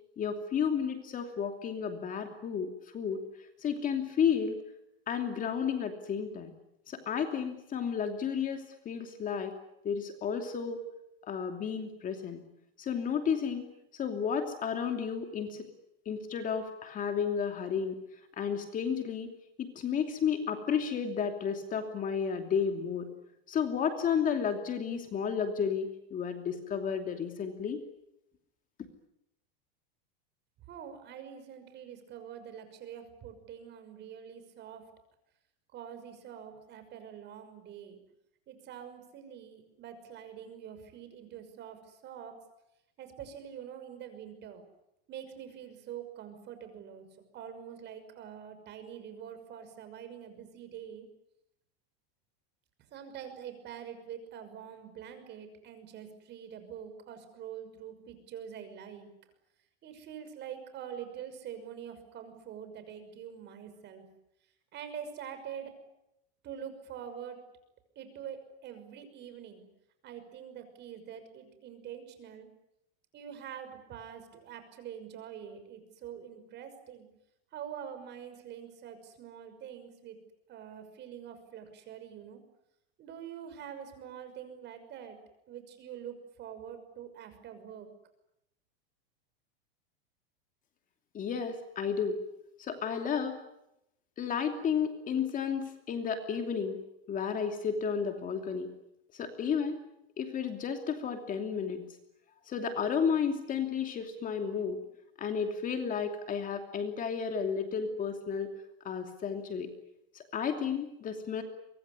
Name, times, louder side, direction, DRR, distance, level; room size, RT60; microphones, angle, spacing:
voice 1, 0.2-3.2 3.6-4.6 5.1-6.5 6.9-9.5 9.8-10.8 11.3-12.4 12.8-13.6 13.9-15.7 16.1-17.9 18.4-19.3 19.6-23.1 23.5-27.8 91.1-92.2 92.6-93.4 94.2-96.8 97.1-98.7 99.1-99.8 100.2-101.9 102.5-104.8 105.2-108.6 108.8-109.7 110.1-111.4, left 7 dB, 25° left, 6 dB, 2.8 m, -32 dB
voice 2, 30.7-34.8 35.7-38.0 38.5-42.3 43.0-44.6 45.1-47.1 47.3-51.0 52.9-59.1 59.8-64.0 64.7-65.7 66.4-67.4 68.0-69.6 70.0-72.5 73.1-77.1 77.5-80.2 80.5-82.4 83.0-85.2 85.5-87.9, right 9 dB, 35° right, 9 dB, 6.0 m, -45 dB
24.5 x 22.5 x 9.7 m, 0.84 s
supercardioid pair, 140°, 30 cm